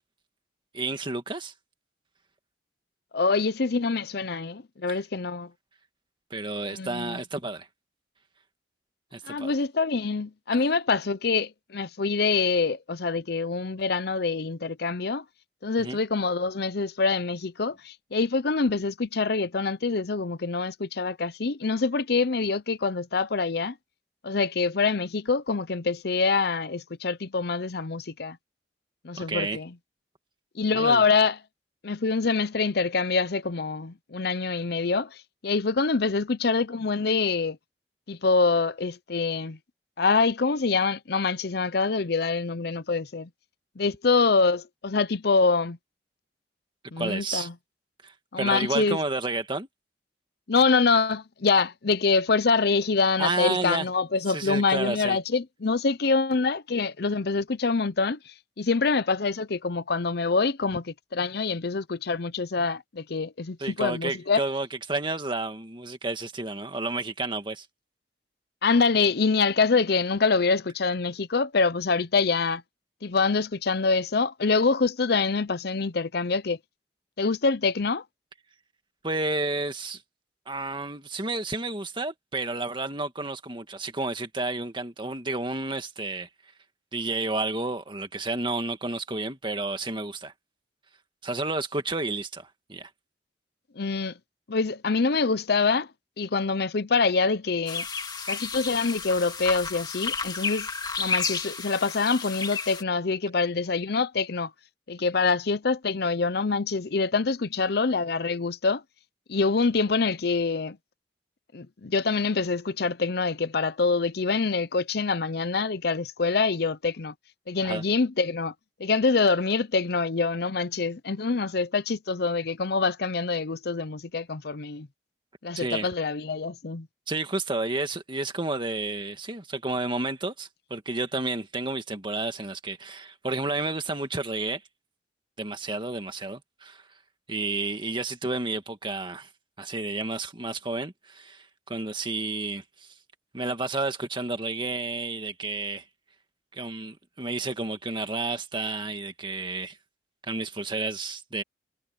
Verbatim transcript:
Ing Lucas, Oye, ese sí no me suena, ¿eh? La verdad es que no. pero está, Mm, está padre, está ah, pues padre. está bien. A mí me pasó que me fui de, o sea, de que un verano de intercambio. Entonces Ujú. estuve como dos meses fuera de México y ahí fue cuando empecé a escuchar reggaetón. Antes de eso como que no escuchaba casi. Y no sé por qué me dio que cuando estaba por allá, o sea, que fuera de México, como que empecé a escuchar tipo más de esa música. No sé Ok, por qué. Y luego órale. ahora me fui un semestre de intercambio hace como un año y medio y ahí fue cuando empecé a escuchar de como un de tipo, este, ay, ¿cómo se llaman? No manches, se me acaba de olvidar el nombre, no puede ser. De estos, o sea, tipo, ¿Cuál muta, es? no Pero igual manches. como de reggaetón. No, no, no, ya, de que Fuerza Rígida, Natel Ah, ya. Cano, Peso Sí, sí, Pluma, claro, Junior sí. H, no sé qué onda, que los empecé a escuchar un montón y siempre me pasa eso que como cuando me voy, como que extraño y empiezo a escuchar mucho esa, de que ese Sí, tipo de como que, música. como que extrañas la música de ese estilo, ¿no? O lo mexicano, pues. Ándale, y ni al caso de que nunca lo hubiera escuchado en México, pero pues ahorita ya, tipo, ando escuchando eso. Luego justo también me pasó en mi intercambio que, ¿te gusta el tecno? Pues am, sí me, sí me gusta, pero la verdad no conozco mucho. Así como decirte hay un canto, un, digo, un este D J o algo, o lo que sea, no, no conozco bien, pero sí me gusta. O sea, solo lo escucho y listo, y ya. Mm, pues a mí no me gustaba y cuando me fui para allá de que casi todos eran de que europeos y así, entonces no manches, se, se la pasaban poniendo tecno, así de que para el desayuno tecno, de que para las fiestas tecno, y yo no manches, y de tanto escucharlo le agarré gusto y hubo un tiempo en el que yo también empecé a escuchar tecno de que para todo, de que iba en el coche en la mañana, de que a la escuela y yo tecno, de que en el Ajá. gym tecno, de que antes de dormir tecno y yo no manches. Entonces, no sé, está chistoso de que cómo vas cambiando de gustos de música conforme las Sí, etapas de la vida y así. sí, justo, y es, y es como de, sí, o sea, como de momentos, porque yo también tengo mis temporadas en las que, por ejemplo, a mí me gusta mucho el reggae, demasiado, demasiado, y, y yo sí tuve mi época así de ya más, más joven, cuando sí me la pasaba escuchando reggae y de que, que, um, me hice como que una rasta y de que con mis pulseras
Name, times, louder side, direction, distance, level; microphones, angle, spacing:
voice 1, 0.7-1.5 4.9-5.0 6.3-7.7 9.1-9.5 15.8-16.0 29.2-29.6 30.7-31.0 47.0-47.5 48.0-49.7 53.2-53.9 54.3-55.2 63.6-67.7 79.0-80.0 80.5-86.3 86.9-90.3 91.2-92.9 117.6-117.8 125.6-125.9 127.1-134.6 135.4-136.8 137.3-139.3 139.6-142.9 143.3-145.8 146.5-149.8 150.3-151.4, right 2 dB, 25° right, 2.0 m, -31 dB
voice 2, 3.1-5.5 6.7-7.2 9.3-15.2 15.6-23.8 24.2-28.4 29.0-29.7 30.6-31.4 31.8-35.2 35.4-37.6 38.1-39.6 40.0-43.3 43.8-45.8 46.9-47.5 48.3-49.0 50.5-64.4 68.6-72.6 73.0-76.6 77.2-78.0 93.8-94.1 94.5-95.9 96.2-97.9 98.3-100.7 101.0-104.5 104.9-108.8 109.3-110.8 111.5-117.1 117.5-118.5 118.8-124.9 125.4-126.9, left 4 dB, 60° left, 0.7 m, -25 dB
sound 1, 97.7-102.8, left 4 dB, 25° left, 2.3 m, -32 dB
head